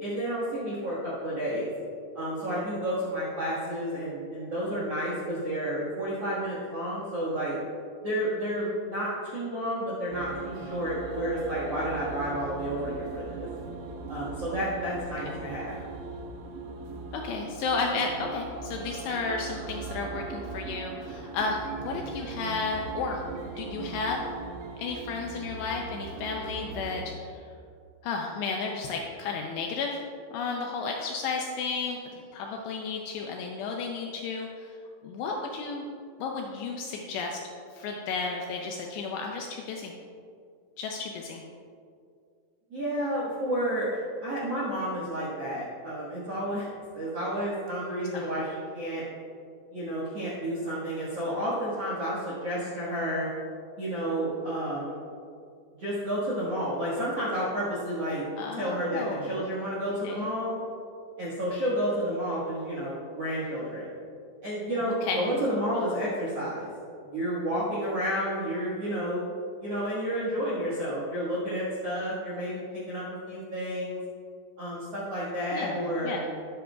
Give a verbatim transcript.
and they don't see me for a couple of days. Um, so I do go to my classes, and and those are nice because they're forty-five minutes long. So like they're they're not too long, but they're not too short. Where it's like, why did I drive all the way over here for this? Um, so that that's nice to have. Okay, so I bet. Okay, so these are some things that are working for you. Um, what if you have, or do you have any friends in your life, any family that, oh man, they're just like kind of negative on the whole exercise thing, but they probably need to, and they know they need to. What would you, what would you suggest for them if they just said, you know what, I'm just too busy, just too busy. Yeah, for I, my mom is like that. Um, it's always it's always some reason why she can't, you know, can't do something, and so oftentimes I'll suggest to her, you know, um, just go to the mall. Like sometimes I'll purposely like tell her that the Oh, children want to go to the okay, mall, and so she'll go to the mall because you know grandchildren, and you know going to okay. the mall is exercise. You're walking around. You're you know you know, and you're enjoying yourself. You're looking at stuff. You're maybe picking up a few things, um, stuff like that, Yeah, or yeah.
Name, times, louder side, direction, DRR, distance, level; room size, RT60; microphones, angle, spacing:
voice 1, 0.0-1.7 2.1-7.6 8.0-13.5 14.1-15.8 42.7-49.0 49.7-53.3 53.8-54.9 55.8-58.2 58.5-60.5 61.2-63.9 64.4-66.7 67.1-69.2 69.6-72.6 72.9-74.0 74.6-76.1, equal, 65° right, -8 dB, 1.5 m, -31 dB
sound 1, 10.1-27.0, right 4 dB, 85° right, 3.1 m, -39 dB
voice 2, 17.1-24.2 24.8-27.4 28.0-30.0 30.3-32.0 32.3-34.8 35.0-35.9 36.2-37.4 37.7-39.9 40.8-41.4 48.1-48.2 58.4-59.4 60.0-60.3 64.8-65.2 75.5-76.3, left 4 dB, 80° left, 1 dB, 2.5 m, -33 dB
12.5 x 10.0 x 2.3 m, 2.3 s
omnidirectional pair, 5.5 m